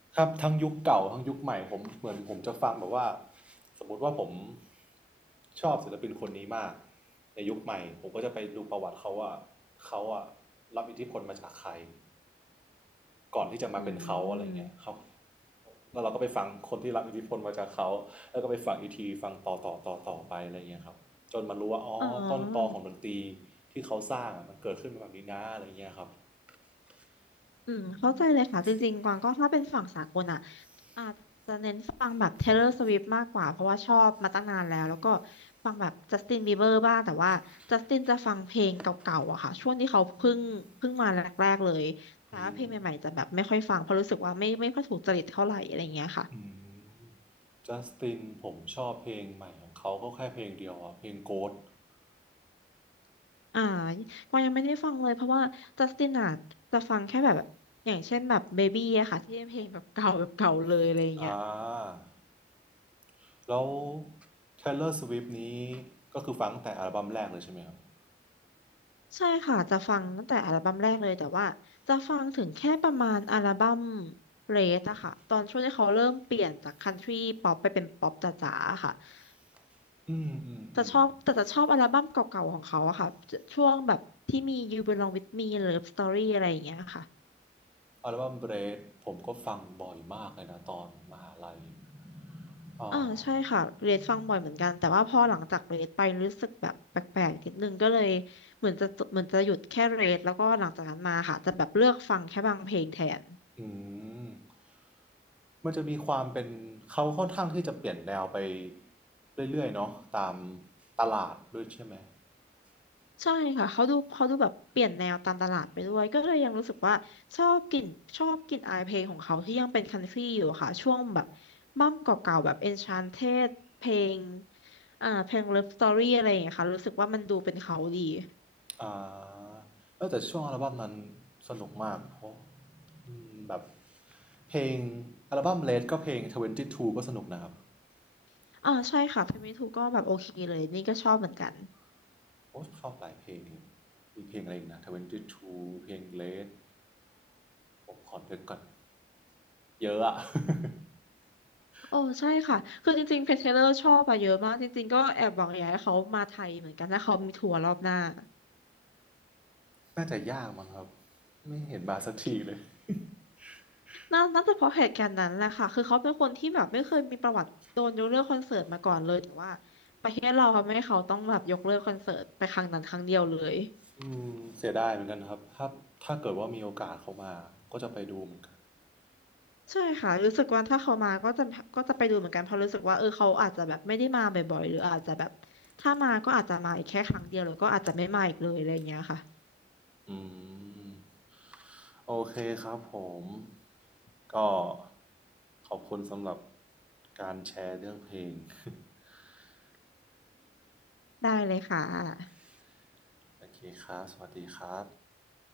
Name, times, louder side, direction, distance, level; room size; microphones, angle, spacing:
voice 1, 0.1-4.7 5.5-6.9 7.4-9.5 9.8-10.4 10.7-11.9 13.3-15.1 15.7-21.0 21.3-26.2 27.8-28.2 38.8-38.9 42.3-42.8 46.3-47.1 47.6-51.7 61.2-62.1 63.5-64.2 64.6-67.8 80.1-81.0 88.0-93.3 94.5-94.6 103.6-104.4 105.6-108.8 109.4-110.7 111.0-112.1 128.8-129.7 130.0-131.2 131.5-132.4 133.0-133.8 134.1-134.2 134.5-137.6 142.5-143.7 144.2-146.6 147.9-148.7 149.8-150.9 151.7-151.9 160.0-160.9 161.4-164.1 174.0-178.5 190.1-191.0 191.4-193.5 194.3-194.9 195.6-196.5 197.2-199.5 203.4-204.9, right 1 dB, 5° right, 1.2 m, -36 dB
voice 2, 13.8-14.7 22.0-22.7 27.7-30.6 31.0-31.1 31.5-35.2 35.6-37.4 37.7-46.3 53.5-56.4 56.7-57.4 57.9-61.3 69.1-71.5 71.9-74.1 74.5-79.2 80.7-84.0 84.3-87.0 92.9-96.7 97.1-98.2 98.6-103.2 113.2-117.0 117.3-121.2 121.8-123.5 123.8-124.4 125.0-128.3 138.6-141.7 151.9-158.2 164.1-167.4 167.8-169.6 170.0-173.7 179.7-185.3 185.8-189.2 201.2-202.1, left 4 dB, 80° left, 0.9 m, -28 dB
13.5 x 13.0 x 5.8 m
head